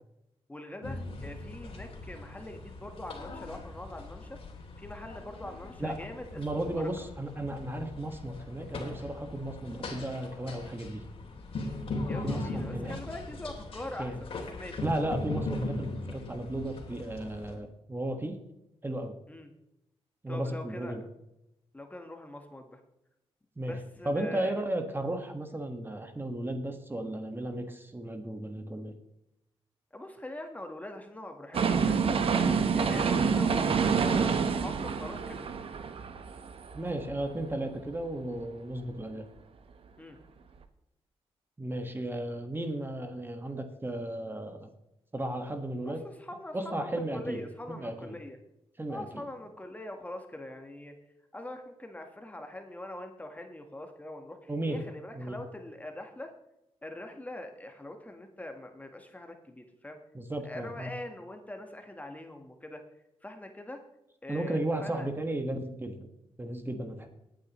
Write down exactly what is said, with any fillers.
والغدا في هناك محل جديد برضو على الممشى، لو احنا نقعد على الممشى في محل برضو على الممشى جامد. المره دي بص انا انا انا عارف مصمت هناك، انا نفسي اروح اكل مصمت باكل بقى الكوارع والحاجات دي. يلا بينا، خلي بالك تسوق في القاهره احسن. لا لا في مصمت هناك اتفرجت على بلوجر في آه وهو فيه حلو قوي. امم طب لو كده لو كده نروح المصمت ده. ماشي. طب انت ايه رايك، هنروح مثلا احنا والولاد بس ولا نعملها ميكس ولاد وبنات ولا ايه؟ بص خلينا احنا والولاد عشان نبقى براحتنا. ماشي اه اتنين تلاته كده ونظبط الاداء. امم ماشي. آه مين آه يعني عندك آه صراحه على حد من الولاد؟ بص اصحابنا بص على حلمي اكيد. اصحابنا من الكليه. حلمي اكيد. اصحابنا من الكليه وخلاص كده يعني. عايز اقول لك ممكن نقفلها على حلمي وانا وانت وحلمي وخلاص كده ونروح. ومين؟ خلي بالك حلاوه الرحله الرحله حلاوتها ان انت ما يبقاش فيها عدد كبير، فاهم؟ بالظبط. روقان وانت ناس اخد عليهم وكده، فاحنا كده انا ممكن اجيب واحد صاحبي تاني لذيذ جدا لذيذ جدا.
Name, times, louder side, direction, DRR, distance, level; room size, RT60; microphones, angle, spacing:
voice 1, 0.5-4.4 4.8-6.9 12.0-14.8 19.3-19.5 20.3-21.0 21.7-22.8 23.6-24.5 29.9-32.1 32.7-35.4 40.0-40.2 45.8-48.4 48.9-51.0 51.3-56.3 56.8-60.0 60.4-62.8 63.2-63.8 64.2-65.1, left 1 dB, 15° left, 4 dB, 1.4 m, -43 dB
sound 1, 0.8-17.6, left 2 dB, 60° left, 2.9 m, -39 dB
voice 2, 6.3-11.0 12.2-13.0 14.0-14.2 14.8-18.4 18.8-19.1 20.2-21.0 23.5-23.8 24.0-28.9 32.8-33.0 36.7-39.2 41.6-44.7 45.1-46.0 46.5-47.4 47.7-48.2 48.8-49.3 54.5-54.8 55.1-55.4 60.1-60.9 64.3-66.0 66.4-67.1, right 1 dB, 20° right, 6 dB, 1.6 m, -34 dB
sound 2, 31.5-37.5 37.9-38.0, right 6 dB, 65° right, 1.0 m, -28 dB
19.5 x 9.1 x 3.1 m, 0.87 s
cardioid pair, 80°, 10 cm